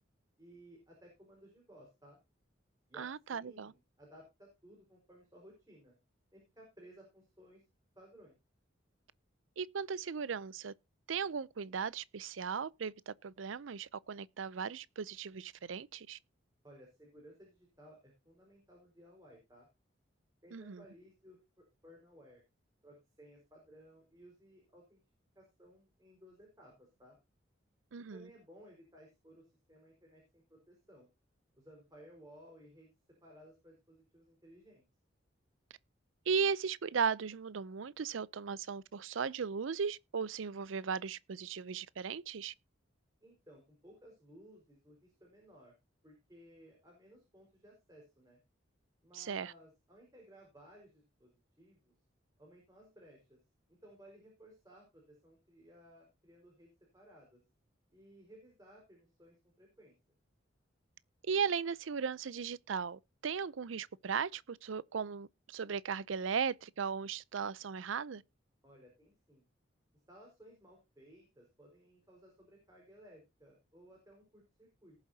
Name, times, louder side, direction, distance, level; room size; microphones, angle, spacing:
voice 1, 0.4-2.2 2.9-5.9 6.3-7.6 7.9-8.3 16.6-19.7 20.4-22.4 22.8-25.0 25.3-27.2 28.1-31.1 31.5-32.9 33.2-34.8 43.2-45.7 46.0-48.4 49.0-51.9 52.4-53.4 53.7-57.4 57.9-59.9 68.6-69.4 70.1-75.0, equal, 20° right, 4.8 m, -59 dB
voice 2, 3.0-3.7 9.6-10.7 11.1-16.2 20.5-20.8 27.9-28.3 36.3-42.5 49.1-49.5 61.2-68.2, right 6 dB, 80° right, 0.5 m, -37 dB
19.0 x 7.4 x 2.8 m
head